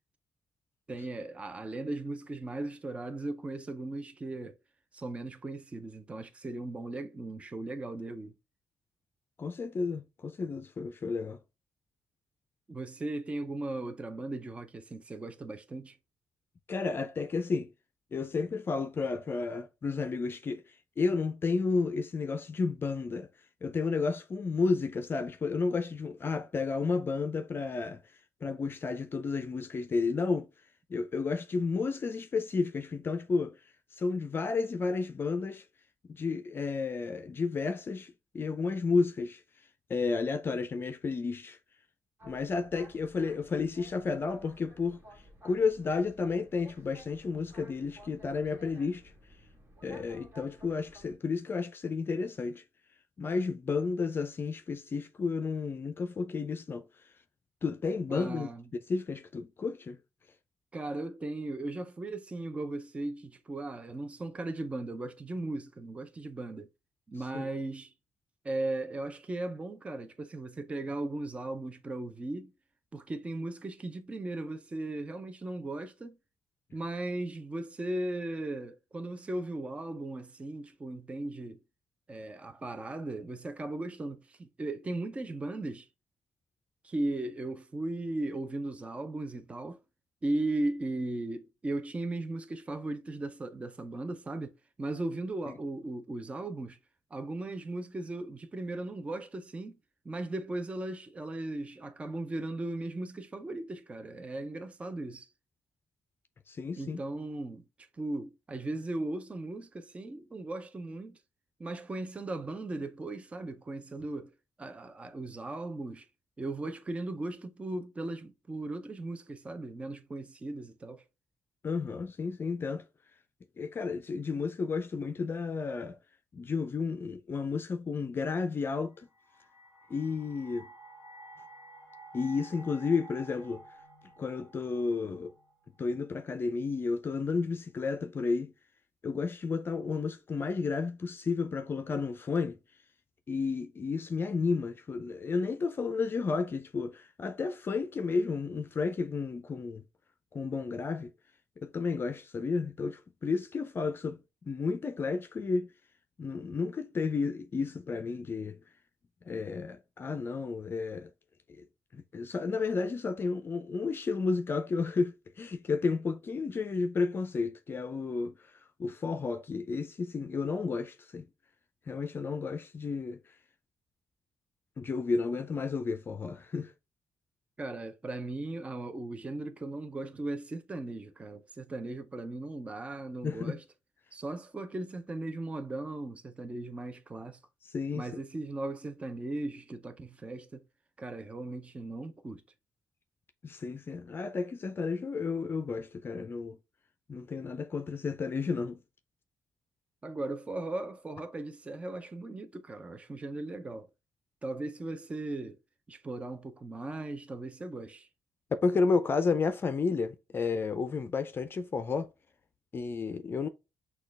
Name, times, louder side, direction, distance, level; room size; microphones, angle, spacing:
voice 1, 0.9-4.6 4.9-8.3 12.7-16.0 58.1-58.6 60.7-66.7 67.1-67.9 68.4-72.5 72.9-76.2 76.7-81.6 82.1-85.9 86.8-89.8 90.2-96.8 97.1-99.8 100.0-105.3 106.8-111.2 111.6-114.3 114.6-116.1 116.4-121.0 177.6-183.6 184.1-187.4 187.9-190.6 191.0-192.4 200.0-203.9 204.4-205.6 205.9-208.1, right 2 dB, 20° right, 0.5 m, -37 dB
voice 2, 9.4-11.4 16.7-17.7 18.1-23.3 23.6-28.0 28.4-30.5 30.9-33.6 33.9-35.7 36.1-39.4 39.9-41.6 42.2-45.0 45.4-49.0 49.8-52.6 53.2-57.1 57.6-58.5 58.9-60.0 67.3-67.5 106.5-107.0 121.6-122.9 123.6-126.0 126.3-129.1 129.9-130.7 132.1-133.6 134.2-135.3 135.8-138.5 139.0-142.6 143.3-149.8 150.3-151.1 151.6-154.2 154.5-155.7 156.2-158.6 159.3-161.1 161.5-161.6 161.9-171.3 171.9-173.3 174.8-176.7 183.2-183.6 187.6-188.1 193.4-196.6 197.1-198.8 208.6-212.1 212.7-213.5, left 4 dB, 35° left, 0.4 m, -32 dB
Boat Water vehicle, 42.2-51.2, right 1 dB, 40° right, 1.4 m, -55 dB
sound 1, 128.9-136.1, right 2 dB, 5° right, 1.5 m, -52 dB
6.2 x 2.3 x 3.3 m
cardioid pair, 115°, 6 cm